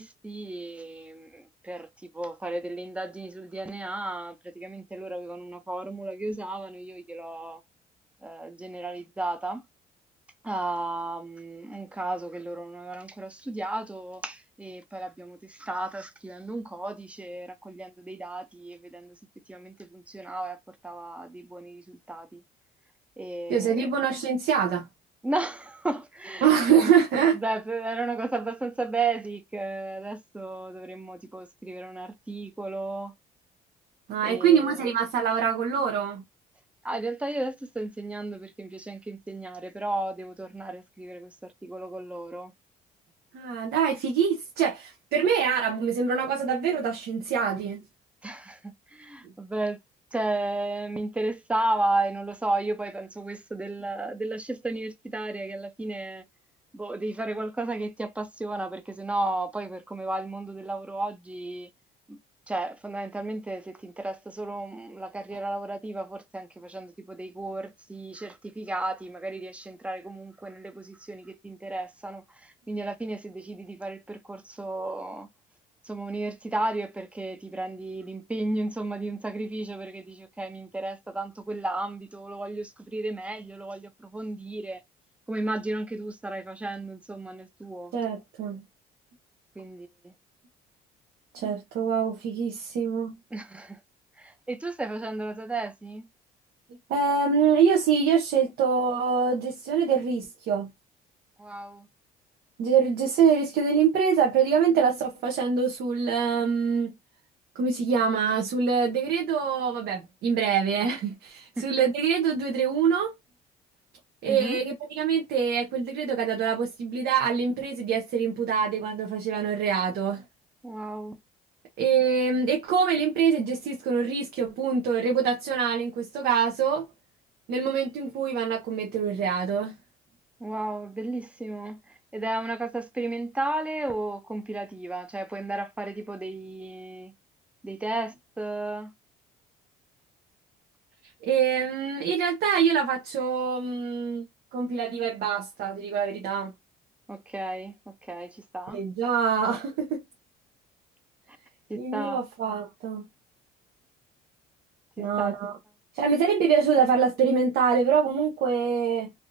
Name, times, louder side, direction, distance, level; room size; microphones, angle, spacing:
voice 1, 0.0-7.6 8.2-9.6 10.4-19.2 19.5-22.4 23.2-23.9 25.2-26.5 26.8-26.9 27.3-33.1 34.2-34.8 36.8-42.5 48.2-49.8 50.1-56.2 56.7-61.7 62.1-62.2 62.5-75.3 75.8-84.8 85.3-87.9 89.6-90.1 93.3-93.8 94.2-96.1 101.4-101.9 114.3-114.6 120.6-121.2 130.4-137.1 137.6-138.9 147.1-148.8 151.7-152.2 155.0-155.3, right 2 dB, 5° right, 0.6 m, -33 dB
voice 2, 23.5-24.9 26.4-27.4 34.1-36.2 43.3-47.8 87.9-88.6 91.3-93.1 96.9-100.7 102.6-106.9 107.6-113.1 114.2-120.2 121.8-126.8 127.5-129.7 141.2-144.2 144.5-146.5 148.7-150.0 151.8-153.1 155.0-155.5 155.9-159.1, right 6 dB, 70° right, 0.8 m, -25 dB
3.4 x 2.6 x 2.6 m
cardioid pair, 110°, 17 cm